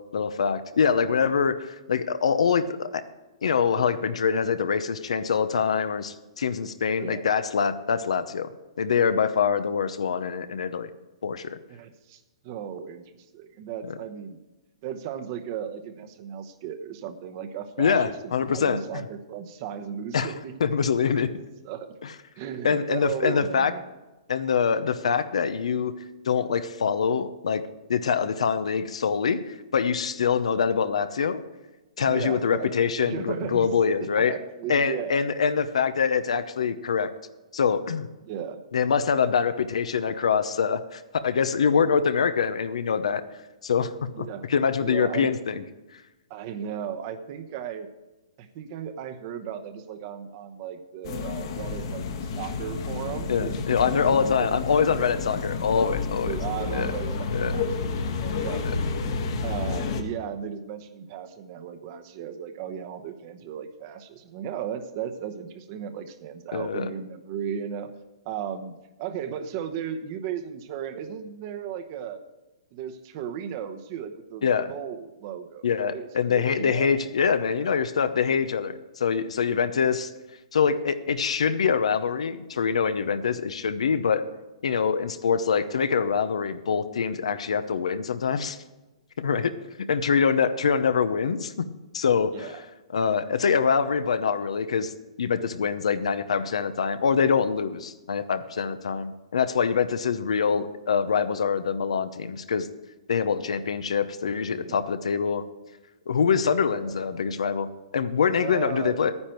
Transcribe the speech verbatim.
little fact. Yeah, like whenever, like all, all like, you know how like Madrid has like the racist chants all the time, or teams in Spain, like that's Lat that's Lazio. Like, they are by far the worst one in, in Italy for sure. That's so interesting, and that's yeah. I mean that sounds like a like an S N L skit or something, like a yeah, one hundred percent soccer club size of Mussolini. So, and and the and the fact. And the the fact that you don't like follow like the, the Italian league solely, but you still know that about Lazio, tells yeah. you what the reputation globally is, right? Yeah. And and and the fact that it's actually correct. So yeah, they must have a bad reputation across. Uh, I guess you're more North America, and we know that. So yeah. I can imagine what the yeah, Europeans I, think. I know. I think I. I think I, I heard about that just like on, on like the uh, like soccer forum. Yeah, yeah, I'm there all the time. I'm always on Reddit soccer. Always, always. Uh, yeah. Yeah. Yeah. Uh, yeah, and they just mentioned in passing that like Lazio is like, oh yeah, all their fans are like fascists. I'm like, oh, that's that's that's interesting. That like stands out yeah. in your memory, you know. Um, okay, but so there, Juve's in Turin. Isn't there like a There's Torino too, like with the yeah. goal logo. Yeah, right? And they hate they hate each, yeah, man. You know your stuff. They hate each other. So so Juventus. So like it, it should be a rivalry, Torino and Juventus. It should be, but you know, in sports, like to make it a rivalry, both teams actually have to win sometimes, right? And Torino ne- Torino never wins. So yeah. uh, it's like a rivalry, but not really, because Juventus wins like ninety-five percent of the time, or they don't lose ninety-five percent of the time. And that's why Juventus's real uh, rivals are the Milan teams, because they have all the championships. They're usually at the top of the table. Who is Sunderland's uh, biggest rival? And where in England uh, do they play?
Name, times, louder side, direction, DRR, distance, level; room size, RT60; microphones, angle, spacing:
voice 1, 0.1-3.0 3.4-8.5 8.8-10.9 11.2-11.6 13.9-14.0 17.8-19.0 20.1-20.3 20.6-21.3 22.6-23.7 24.3-25.9 26.2-27.6 27.9-31.4 32.0-34.3 34.7-37.1 37.5-38.1 38.7-43.2 43.6-43.9 44.2-45.6 53.3-56.3 56.7-56.9 57.3-57.6 58.6-58.8 66.5-66.9 74.4-74.7 75.6-80.1 80.5-84.2 84.6-88.6 89.2-89.5 89.9-91.5 91.9-92.6 92.9-94.9 95.2-102.7 103.1-105.4 106.1-107.7 107.9-109.1, left 6 dB, 85° left, 11 dB, 0.8 m, -24 dB
voice 2, 11.7-14.4 14.8-20.5 21.0-21.1 21.6-21.9 22.4-23.8 32.1-32.7 33.1-33.7 34.0-35.2 38.3-38.6 44.1-44.5 44.8-45.3 46.3-47.9 48.4-54.5 56.2-58.8 59.4-67.9 68.2-72.2 72.7-77.0 92.3-92.7 104.6-104.9 106.8-106.9 108.4-109.0, right 8 dB, 35° right, 8 dB, 0.9 m, -36 dB
sound 1, 51.0-60.0, left 4 dB, 45° left, 1.3 m, -30 dB
10.5 x 9.8 x 4.5 m, 1.1 s
hypercardioid pair, 155°, 3 cm